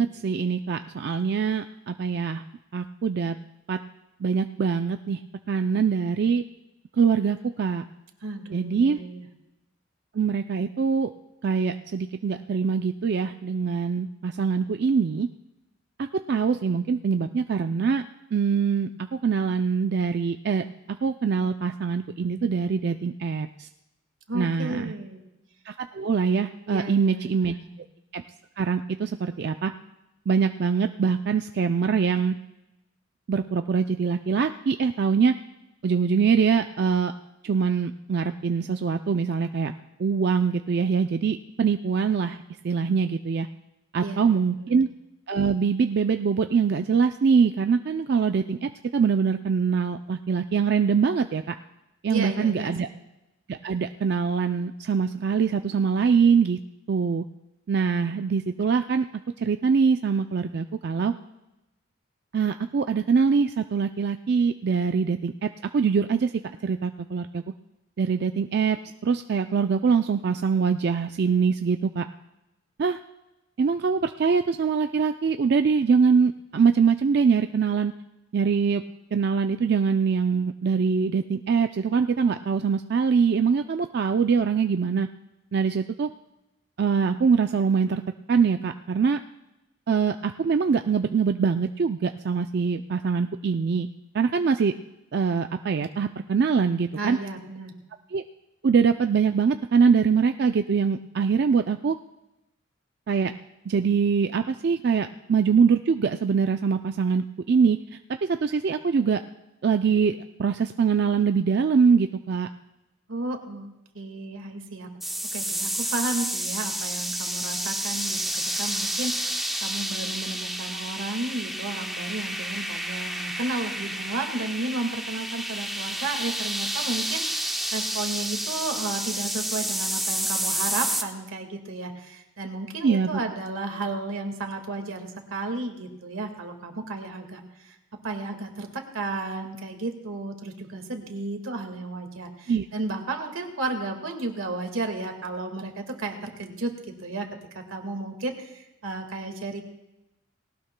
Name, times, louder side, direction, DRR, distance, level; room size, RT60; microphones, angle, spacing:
voice 1, 0.0-2.4 2.7-3.4 3.7-3.8 4.2-5.2 5.5-6.4 7.0-7.8 8.5-9.0 10.1-11.1 11.4-15.3 16.1-18.0 18.3-18.9 19.2-20.6 21.0-23.7 24.3-24.9 25.7-27.5 28.1-28.2 28.6-29.7 30.3-32.4 33.3-35.4 35.8-37.1 37.4-39.7 40.0-42.4 42.6-43.5 43.9-44.9 45.3-51.5 52.0-52.9 53.5-56.6 56.9-57.2 57.7-59.1 59.4-61.1 62.3-67.4 68.0-72.1 72.8-73.0 73.6-77.9 78.3-78.8 79.1-85.1 85.5-86.1 86.8-88.0 88.3-89.2 89.9-93.9 94.1-94.7 95.1-97.2 98.1-98.2 98.6-102.0 103.1-103.3 103.7-107.8 108.2-109.2 109.6-112.5 132.8-133.1 142.5-142.6, right 6 dB, 55° right, 7 dB, 0.4 m, -23 dB
voice 2, 8.2-9.3 24.3-25.2 26.7-27.8 44.0-44.8 52.1-53.0 97.0-97.7 113.1-113.7 113.9-114.9 115.3-137.8 138.0-149.6, right 2 dB, 90° right, 4 dB, 1.8 m, -33 dB
sound 1, 115.0-131.0, right 1 dB, ahead, 0.7 m, -30 dB
19.0 x 18.0 x 2.2 m, 0.96 s
head